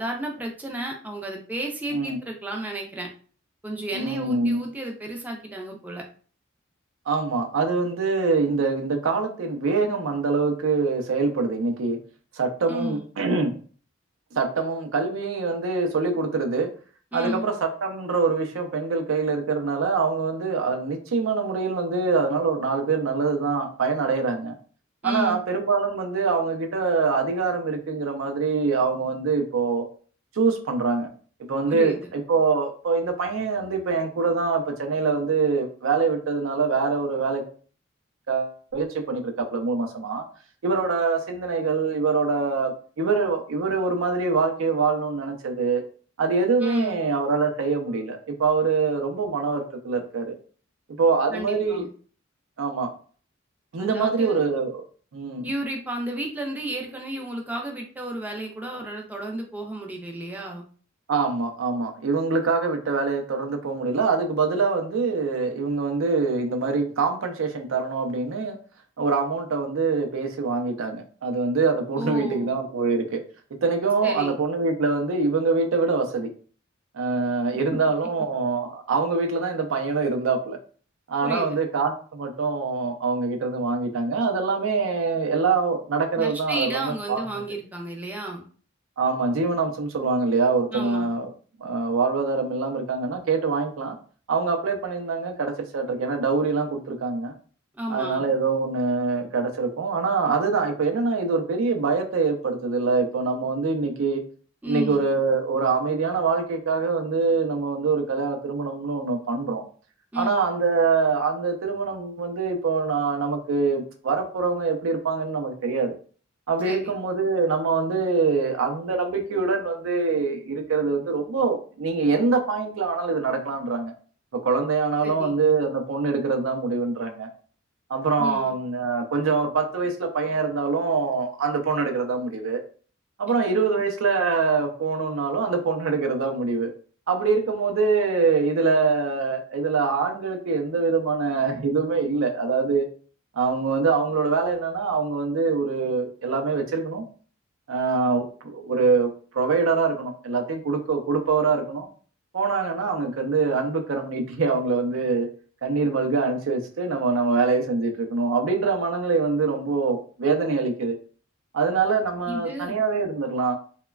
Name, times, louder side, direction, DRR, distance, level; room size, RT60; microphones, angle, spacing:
voice 1, 0.0-3.1 3.6-6.0 12.7-13.0 17.1-17.5 25.0-25.4 31.7-32.0 46.6-47.0 51.3-51.9 53.8-54.5 55.4-60.6 72.0-72.5 74.0-74.3 77.7-77.8 81.2-81.6 86.2-88.4 90.7-91.1 97.7-98.2 104.6-105.1 110.1-110.5 116.6-116.9 125.0-125.3 128.2-128.6 133.7-133.8 162.3-162.8, right 1 dB, 10° right, 1 dB, 0.3 m, -32 dB
voice 2, 3.9-4.6 7.1-12.0 12.4-13.6 14.3-16.7 17.1-24.5 25.0-29.8 30.4-31.1 31.4-37.4 38.3-40.2 40.6-45.8 46.2-50.3 50.9-51.8 52.6-52.9 53.7-54.7 55.1-55.5 61.1-68.6 69.0-73.2 73.6-76.3 76.9-80.6 81.1-87.2 89.0-91.3 91.6-93.9 94.3-97.3 97.9-104.2 104.7-109.6 110.2-116.0 116.5-123.9 124.4-127.3 127.9-132.6 133.2-136.7 137.1-142.9 143.4-147.0 147.7-151.9 152.3-155.3 155.6-161.0 161.5-163.6, right 4 dB, 80° right, 5 dB, 0.5 m, -24 dB
2.9 x 2.1 x 2.3 m, 0.41 s
head